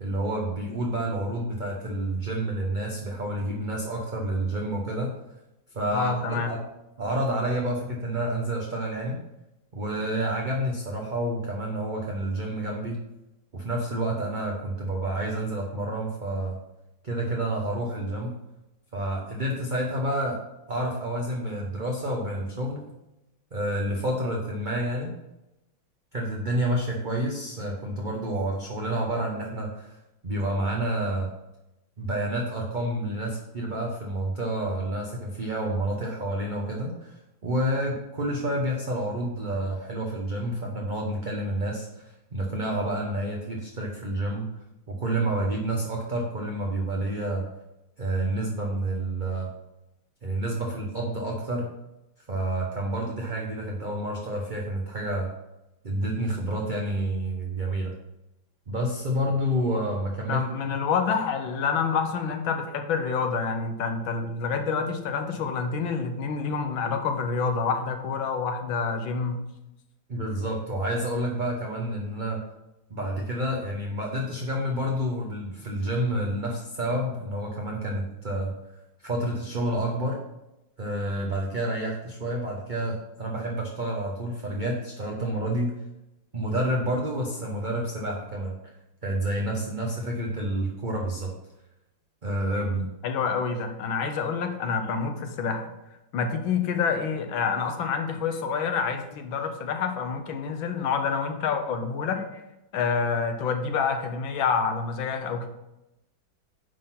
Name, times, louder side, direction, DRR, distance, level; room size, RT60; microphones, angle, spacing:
voice 1, 0.0-5.1 5.7-6.6 7.0-9.2 9.7-13.0 13.5-16.6 17.0-18.3 18.9-20.4 20.7-22.8 23.5-25.1 26.1-29.9 30.2-31.3 32.0-44.5 44.9-47.5 48.0-49.5 50.2-51.7 52.3-55.3 55.8-57.9 58.7-60.4 70.1-72.4 72.9-78.5 79.0-80.2 80.8-85.7 86.3-88.5 89.0-91.3 92.2-92.9, right 1 dB, 35° right, -1 dB, 0.8 m, -29 dB
voice 2, 5.9-6.5 60.3-69.4 93.0-95.7 96.1-102.4 102.7-105.5, left 5 dB, 75° left, 6 dB, 1.6 m, -27 dB
9.8 x 4.0 x 5.8 m, 0.93 s
omnidirectional pair, 2.2 m